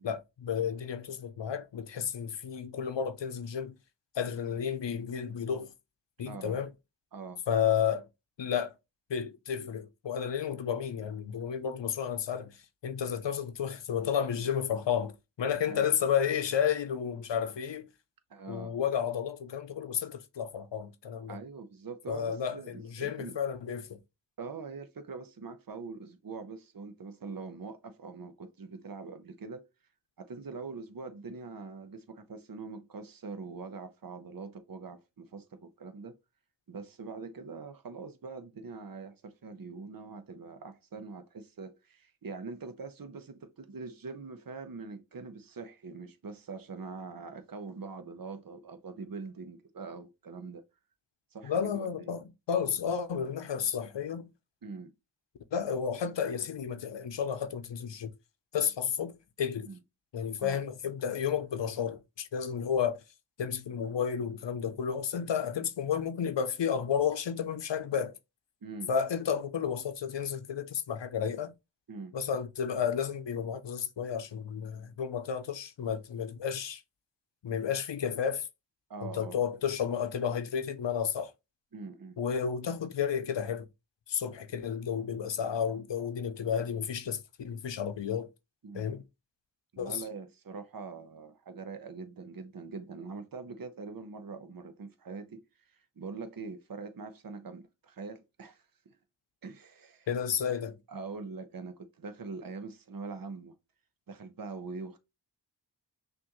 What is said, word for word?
لا ب- الدنيا بتظبط معاك، بتحس ان في كل مره بتنزل جيم ادرينالين بي- بي- بيضخ فيك، اه. تمام. اه. ف لا بتفرق، وادرينالين ودوبامين، يعني الدوبامين برضه مسؤول عن السعاده. انت ذات نفسك بتبقى بتبقى طالع من الجيم فرحان، مع انك انت اه. لسه بقى ايه شايل ومش عارف ايه اه. ووجع عضلات والكلام ده كله، بس انت بتطلع فرحان الكلام ده. ايوه بالظبط. اه بس فلا الجيم ال... فعلا بيفرق. اه هي الفكرة بس معاك في أول أسبوع بس، وأنت مثلا لو موقف أو ما كنتش بتلعب قبل كده، هتنزل أول أسبوع الدنيا جسمك هتحس إن هو متكسر ووجع في عضلاتك ووجع في مفاصلك والكلام ده. بس بعد كده خلاص بقى الدنيا هيحصل فيها ليونة وهتبقى أحسن وهتحس. يعني أنت كنت عايز تقول بس أنت بتنزل الجيم فاهم من الجانب الصحي، مش بس عشان أكون بقى عضلات وأبقى بادي بيلدينج بقى والكلام ده. صح لا لا كده لا ولا لا إيه؟ خالص، اه من الناحيه الصحيه. مم. لا هو حتى يا سيدي ما ت- ان شاء الله حتى ما تنزلش الجيم، تصحى الصبح اجري، مم. يعني اه. فاهم، ابدا يومك بنشاط، مش لازم اللي هو تمسك الموبايل والكلام ده كله. اصل انت هتمسك الموبايل ممكن يبقى فيه اخبار وحشه انت مش عاجباك، مم. فانت بكل بساطه تنزل كده تسمع حاجه رايقه. مم. مثلا تبقى لازم بيبقى معاك ازازه ميه عشان اليوم ما تعطش، ما ت- ما تبقاش ما يبقاش فيه جفاف. اه. انت اه. بتقعد تشرب ميه، تبقى هايدريتد بمعنى صح. مم. و- وتاخد جري كده حلو الصبح كده، الجو بيبقى ساقعة والجو الدنيا بتبقى هادي، مفيش ناس كتير، مفيش عربيات، مم. فاهم. لا لا، بس هي الصراحة حاجة رايقة جدا جدا جدا. أنا عملتها قبل كده تقريبا مرة أو مرتين في حياتي. بقول لك إيه، فرقت معايا في سنة كاملة، تخيل. كده ازاي ده؟ أقول لك، أنا كنت داخل أيام الثانوية العامة، داخل بقى وإيه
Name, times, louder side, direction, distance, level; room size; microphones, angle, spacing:
voice 1, 0.0-3.7 4.2-5.7 6.2-6.7 7.5-8.0 8.4-8.7 9.1-12.6 12.8-17.9 18.5-21.4 22.1-24.0 51.5-54.3 55.5-58.1 58.5-59.7 60.1-63.0 63.4-68.1 68.9-71.5 72.1-76.8 77.4-78.5 79.0-81.3 82.2-83.7 84.1-88.3 88.7-89.0 89.8-90.0 100.1-100.8, left 7 dB, 85° left, 0.6 m, -32 dB
voice 2, 6.3-6.6 7.1-7.4 15.6-15.8 18.3-18.7 21.3-23.4 24.4-29.7 30.2-36.2 36.7-50.6 51.3-52.1 54.6-54.9 59.7-59.8 60.4-60.6 68.6-68.9 71.9-72.2 78.9-79.4 81.7-82.2 88.6-88.9 89.7-99.0 99.4-100.1 100.9-103.6 104.1-105.0, right 4 dB, 55° right, 0.8 m, -43 dB
6.0 x 2.6 x 2.9 m
wide cardioid pair, 60°, 42 cm